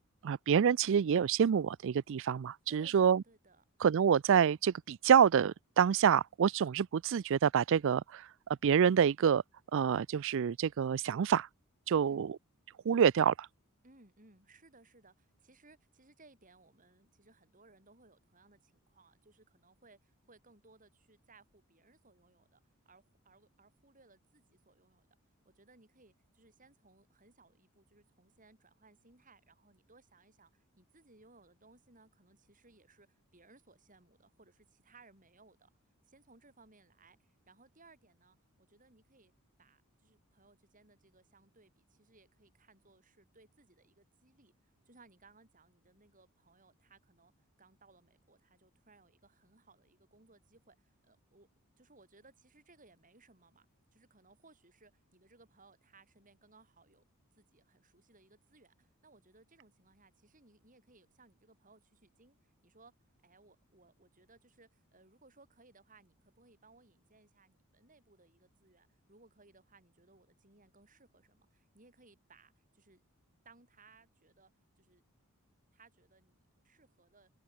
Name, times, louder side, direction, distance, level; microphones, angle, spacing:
voice 1, 0.2-3.2 3.8-8.3 8.6-9.4 9.7-11.5 11.9-12.3 12.9-13.3, right 7 dB, 60° right, 0.4 m, -27 dB
voice 2, 2.7-3.6 11.9-12.3 13.8-25.1 25.4-35.7 36.1-39.3 39.6-44.5 44.9-47.3 47.6-50.8 51.0-51.5 51.8-57.0 57.3-62.9 63.2-73.0 73.4-74.5 74.8-75.0 75.7-77.3, right 3 dB, 35° right, 7.6 m, -63 dB
head